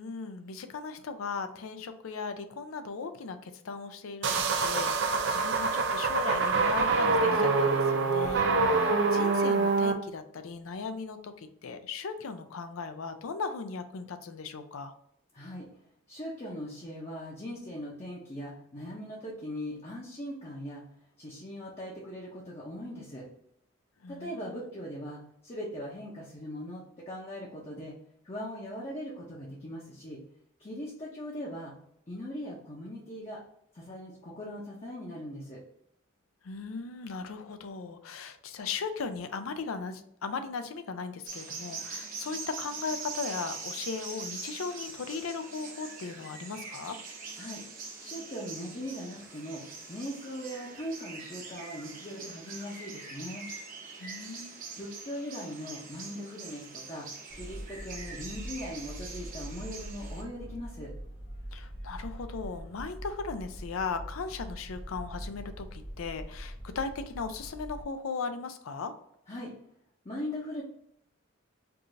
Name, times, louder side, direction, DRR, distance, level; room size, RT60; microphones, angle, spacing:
voice 1, 0.0-14.9 24.0-24.7 36.4-47.0 54.0-54.6 61.5-68.9, left 4 dB, 85° left, 9 dB, 0.5 m, -37 dB
sound 1, 4.2-9.9, right 4 dB, 60° right, 0.5 m, -25 dB
voice 2, 15.3-15.7 16.1-20.8 21.2-23.2 24.1-27.9 28.2-30.2 30.6-31.7 32.1-33.4 33.7-35.6 47.4-47.6 48.0-49.6 49.9-53.5 54.8-57.1 57.3-60.9 69.3-69.5 70.0-70.6, equal, 30° left, -4 dB, 0.7 m, -40 dB
sound 2, 41.3-60.2, right 4 dB, 45° right, 0.9 m, -43 dB
sound 3, 57.3-67.8, equal, 55° left, 1.1 m, -43 dB
4.7 x 2.5 x 2.6 m, 0.74 s
head